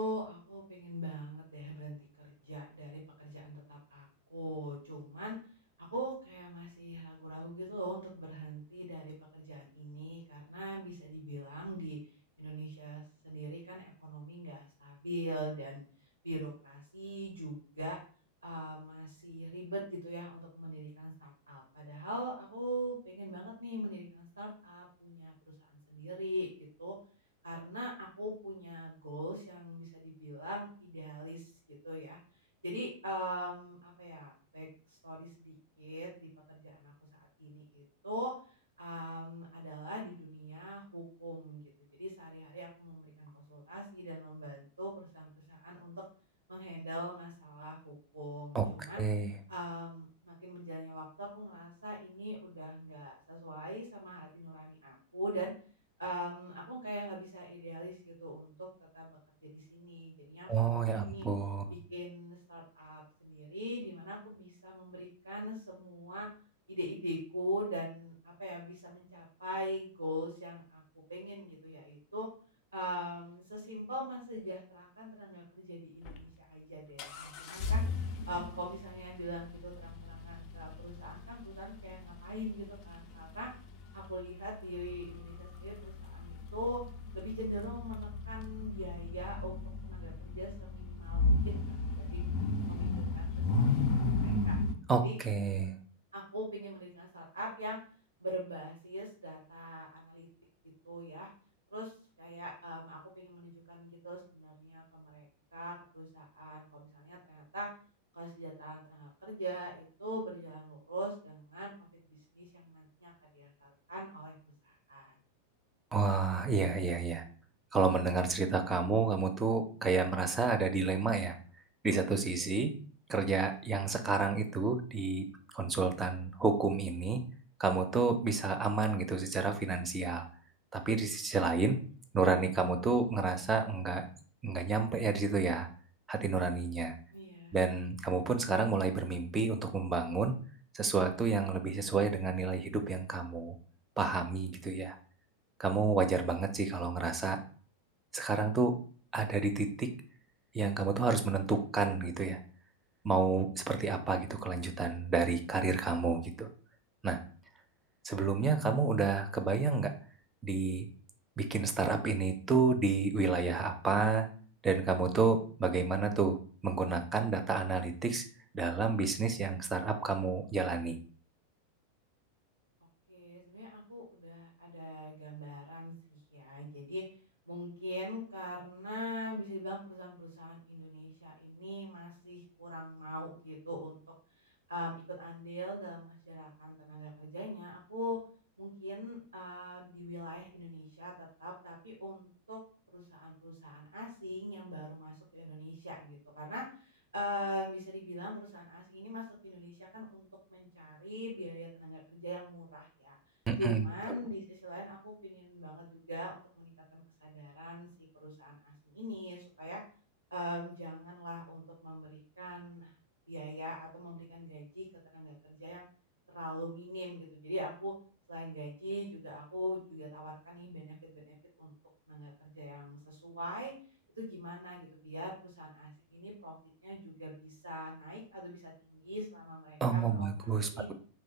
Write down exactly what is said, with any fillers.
Oh, aku pengen banget deh berhenti kerja dari pekerjaan tetap aku. Cuman aku kayak masih ragu-ragu gitu loh untuk berhenti dari pekerjaan ini karena bisa dibilang di Indonesia sendiri kan ekonomi nggak stabil dan birokrasi juga uh, masih ribet gitu ya untuk mendirikan startup. Padahal aku pengen banget nih mendirikan startup, punya perusahaan sendiri gitu karena aku punya goals yang bisa dibilang idealis gitu ya. Jadi, mmm, apa ya, backstory sedikit di pekerjaan aku saat ini itu, mmm, adalah di dunia hukum gitu. Jadi sehari-hari aku memberikan konsultasi dan membantu perusahaan-perusahaan untuk meng masalah hukum. Cuman, Oke, mmm, makin berjalannya waktu aku ngerasa ini udah nggak sesuai sama hati nurani aku dan Mmm, aku kayak nggak bisa idealis gitu untuk tetap bekerja di sini. Jadinya aku oh ya pengen nih ampun. bikin startup sendiri, di mana aku bisa memberikan semua ide-ideku dan apa ya, bisa mencapai goals yang aku pengen gitu, yaitu, mmm, sesimpel mensejahterakan tenaga kerja di Indonesia aja deh. Nah, cuman kan, mmm, kalau misalnya bilang gitu terang-terangan ke perusahaan kan perusahaan kayak ngapain gitu kan, karena aku lihat di Indonesia sendiri perusahaan itu lebih cenderung menekan biaya untuk tenaga kerja seminimal mungkin kan dari menghidupkan keseharian mereka gitu. Jadi Oke, aku pengen mendirikan startup yang berbasis data analitik gitu ya. Terus kayak, mmm, aku pengen menunjukkan gitu sebenarnya ke mereka, ke perusahaan, kalau misalnya ternyata kesejahteraan tenaga kerja itu berjalan lurus dengan profit bisnis yang nantinya akan dihasilkan oleh perusahaan. wah, iya iya iya. Kalau mendengar cerita kamu, kamu tuh kayak merasa ada dilema ya. Di satu sisi, kerja yang sekarang itu di konsultan hukum ini, kamu tuh bisa aman gitu secara finansial. Tapi di sisi lain, nurani kamu tuh ngerasa enggak enggak nyampe ya di situ ya, hati nuraninya. Iya. Dan kamu pun sekarang mulai bermimpi untuk membangun sesuatu yang lebih sesuai dengan nilai hidup yang kamu pahami gitu ya. Kamu wajar banget sih kalau ngerasa sekarang tuh ada di titik yang kamu tuh harus menentukan gitu ya, mau seperti apa gitu kelanjutan dari karir kamu gitu. Nah, sebelumnya kamu udah kebayang nggak di bikin startup ini tuh di wilayah apa dan kamu tuh bagaimana tuh menggunakan data analytics dalam bisnis yang startup kamu jalani? Oke, sebenarnya aku udah ada gambaran sih ya. Jadi mungkin karena bisa dibilang perusahaan-perusahaan Indonesia ini masih kurang mau gitu untuk um, ikut andil dalam kesejahteraan tenaga kerjanya. Aku mungkin uh, di wilayah Indonesia tetap, tapi untuk perusahaan-perusahaan asing yang baru masuk ke Indonesia gitu. Karena Eee, bisa dibilang perusahaan asing ini masuk ke Indonesia kan untuk mencari biaya tenaga kerja yang murah ya. Mhm, Cuman di sisi lain aku pengen banget juga untuk meningkatkan kesadaran si perusahaan asing ini supaya, mmm, janganlah untuk memberikan biaya atau memberikan gaji ke tenaga kerja yang terlalu minim gitu. Jadi aku selain gaji juga aku juga tawarkan nih benefit-benefit untuk tenaga kerja yang sesuai itu gimana gitu biar perusahaan asing ini profitnya juga bisa naik atau bisa tinggi selama mereka oh bagus, beroperasi bagus.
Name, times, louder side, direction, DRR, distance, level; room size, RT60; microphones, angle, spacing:
voice 1, 0.0-2.0 2.2-5.4 5.8-12.0 12.4-15.8 16.2-18.0 18.4-26.5 26.8-27.0 27.4-31.5 31.8-32.2 32.6-41.6 42.0-46.0 46.5-49.0 49.5-55.5 56.0-58.7 58.9-59.1 59.4-61.3 61.9-66.3 66.7-70.8 71.1-72.3 72.7-77.8 78.3-83.5 83.9-86.8 87.1-92.3 92.7-92.9 93.1-94.6 95.0-95.2 96.1-97.8 98.2-100.3 100.8-101.3 101.7-105.3 105.5-107.7 108.1-111.7 112.3-114.3 114.6-115.1 137.1-137.6 173.1-177.0 177.5-184.0 184.4-188.2 188.6-192.6 192.9-203.2 203.6-207.9 208.2-209.8 210.3-212.9 213.3-214.9 215.1-215.8 216.3-217.9 218.3-221.7 222.1-223.7 224.2-226.5 226.8-230.9, equal, 85° right, -1 dB, 0.7 m, -42 dB
voice 2, 49.0-49.3 60.5-61.7 94.9-95.8 115.9-117.3 117.7-121.4 121.8-122.7 123.1-125.2 125.5-127.2 127.6-130.3 130.7-131.8 132.1-134.1 134.4-135.7 136.1-137.0 137.5-140.3 140.7-143.6 144.0-145.0 145.6-147.4 148.1-148.7 149.1-149.9 150.5-152.4 153.0-156.5 157.0-157.2 158.0-159.9 160.4-160.9 161.4-164.3 164.6-166.4 166.6-168.2 168.5-171.0 203.5-203.8 229.8-230.7, right 4 dB, 15° right, 7 dB, 0.4 m, -30 dB
sound 1, 76.0-76.2 77.0-94.7, left 3 dB, 40° left, 0.4 m, -35 dB
3.1 x 2.2 x 2.8 m, 0.41 s
figure-of-eight pair, 90°, 0 cm